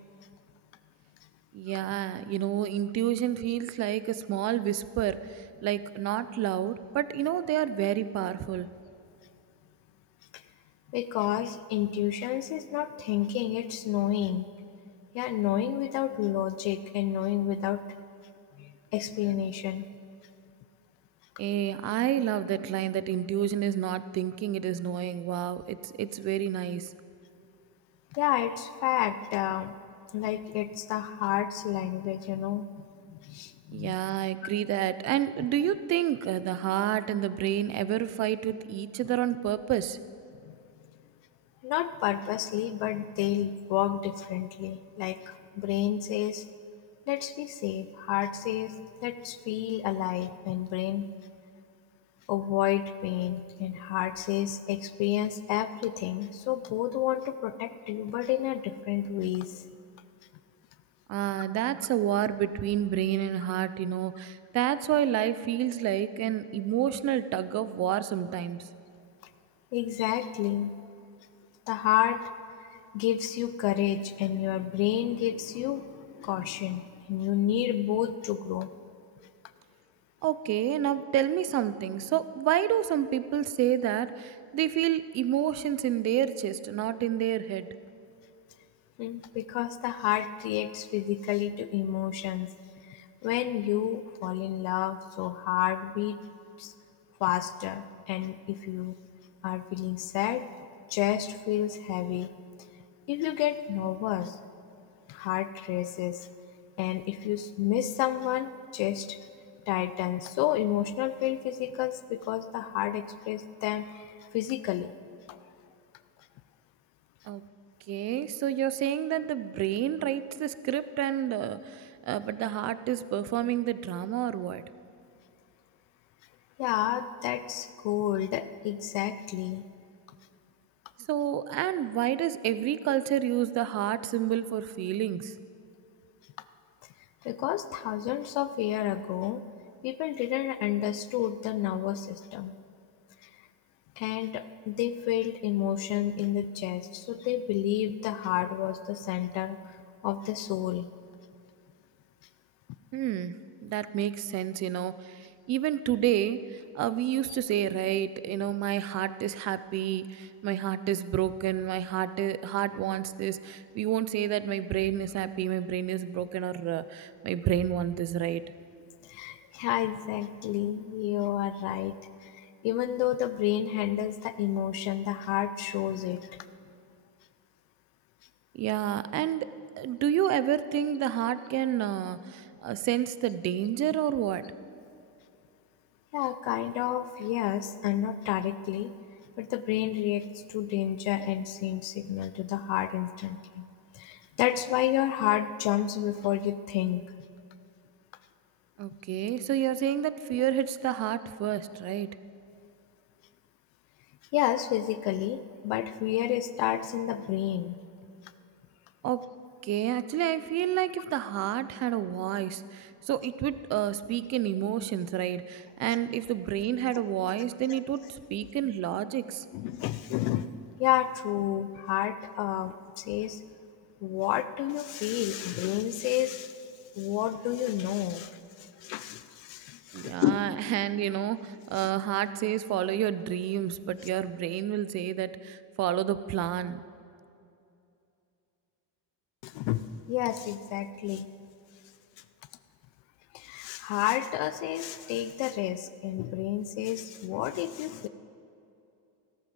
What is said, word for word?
Yeah, you know, intuition feels like a small whisper, like not loud, but you know, they are very powerful. Because intuition is not thinking, it's knowing. Yeah, knowing without logic and knowing without explanation. Eh, I love that line that intuition is not thinking, it is knowing. Wow, it's it's very nice. Yeah, it's fact. Uh, like it's the heart's language, you know. Yeah, I agree that. And do you think uh, the heart and the brain ever fight with each other on purpose? Not purposely, but they work differently. Like brain says, let's be safe. Heart says, let's feel alive. And brain avoid pain. And heart says, experience everything. So both want to protect you, but in a different ways. Uh, that's a war between brain and heart, you know. That's why life feels like an emotional tug of war sometimes. Exactly. The heart gives you courage, and your brain gives you caution. And you need both to grow. Okay, now tell me something. So, why do some people say that they feel emotions in their chest, not in their head? Mm, because the heart reacts physically to emotions. When you fall in love, so heart beats faster, and if you are feeling sad, chest feels heavy. If you get nervous, heart races, and if you miss someone, chest tightens. So emotional feel physicals because the heart expresses them physically. Okay, so you're saying that the brain writes the script and uh, uh, but the heart is performing the drama or what? Yeah, that's gold. Exactly. So, and why does every culture use the heart symbol for feelings? Because thousands of years ago, people didn't understood the nervous system and they felt emotion in the chest, so they believed the heart was the center of the soul. Hmm, that makes sense, you know. Even today, uh, we used to say, right, you know, my heart is happy, my heart is broken, my heart i- heart wants this. We won't say that my brain is happy, my brain is broken, or uh, my brain wants this, right? Yeah, exactly. You are right. Even though the brain handles the emotion, the heart shows it. Yeah, and uh, do you ever think the heart can uh, uh, sense the danger or what? Yeah, kind of, yes, and not directly, but the brain reacts to danger and sends signal to the heart instantly. That's why your heart jumps before you think. Okay, so you're saying that fear hits the heart first, right? Yes, physically, but fear starts in the brain. Okay, actually, I feel like if the heart had a voice, so it would uh, speak in emotions, right? And if the brain had a voice, then it would speak in logics. Yeah, true. Heart uh, says, what do you feel? Brain says, what do you know? Yeah, and you know, uh, heart says follow your dreams, but your brain will say that follow the plan. Yes, exactly. Heart uh, says, take the risk, and brain says, what if you fail?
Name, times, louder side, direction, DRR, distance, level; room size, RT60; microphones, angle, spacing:
voice 1, 1.5-8.7 21.4-26.9 33.7-40.0 61.1-68.7 80.2-87.7 117.2-117.4 117.9-124.6 131.1-135.3 152.9-153.3 153.6-168.4 178.5-179.5 179.8-184.4 198.8-202.1 209.0-209.2 209.6-219.4 229.9-236.8, right 12 dB, 40° right, 15 dB, 0.4 m, -29 dB
voice 2, 10.9-14.5 15.1-17.8 18.6-19.9 28.1-29.8 30.1-32.8 33.1-34.0 40.4-40.6 41.6-46.5 47.1-48.7 49.0-51.1 52.3-59.6 69.7-70.8 71.7-72.2 72.6-78.7 89.0-92.5 92.8-96.2 96.6-96.7 97.2-99.0 99.4-100.5 100.9-102.3 103.1-104.4 105.1-106.3 106.8-109.2 109.7-114.9 115.3-115.4 126.6-129.6 137.2-139.4 139.8-142.5 143.2-143.3 144.0-150.9 169.0-176.4 186.1-188.9 189.4-193.6 193.9-197.0 204.3-207.8 219.5-220.5 220.8-223.4 224.0-226.6 226.9-230.4 231.8-231.9 239.4-241.3 243.3-248.1, left 13 dB, 85° left, 12 dB, 0.6 m, -30 dB
17.0 x 13.0 x 5.3 m, 2.6 s
cardioid pair, 160°, 44 cm